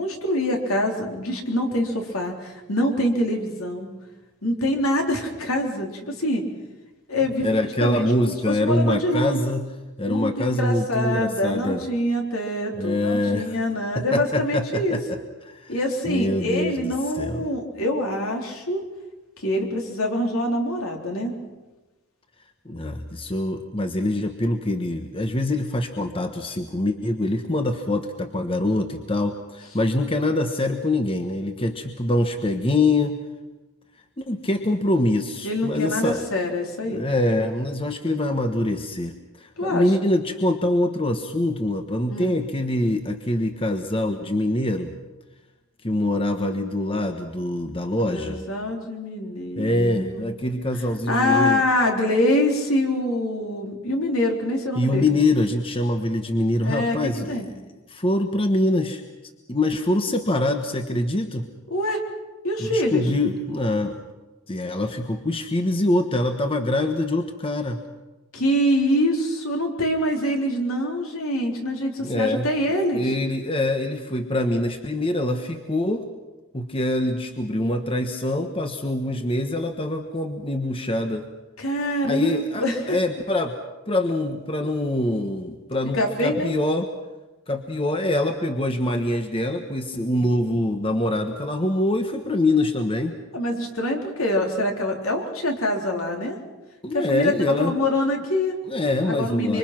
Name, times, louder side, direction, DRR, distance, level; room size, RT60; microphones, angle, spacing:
voice 1, 0.0-3.9 4.4-6.5 7.1-9.4 10.1-15.0 15.7-18.9 19.4-21.3 35.4-37.1 39.6-40.1 42.0-42.4 48.1-50.2 51.1-55.1 56.6-57.5 61.7-62.0 62.4-63.0 68.3-73.1 81.6-83.0 85.9-86.5 93.3-96.4 96.9-98.6 99.1-99.6, left 1 dB, 70° left, 2 dB, 3.7 m, -25 dB
voice 2, 7.4-9.7 10.0-11.8 12.7-13.6 13.9-15.8 16.0-17.5 22.6-33.2 34.2-36.3 36.8-44.9 45.8-48.4 49.6-51.6 54.7-57.4 57.9-59.0 59.5-61.5 62.6-64.0 64.5-67.8 72.0-72.5 72.9-76.0 76.5-81.3 82.0-83.5 83.9-86.9 87.5-93.2 96.8-97.7 98.7-99.6, left 1 dB, 25° left, 6 dB, 1.2 m, -24 dB
25.5 x 25.0 x 6.0 m, 1.1 s
head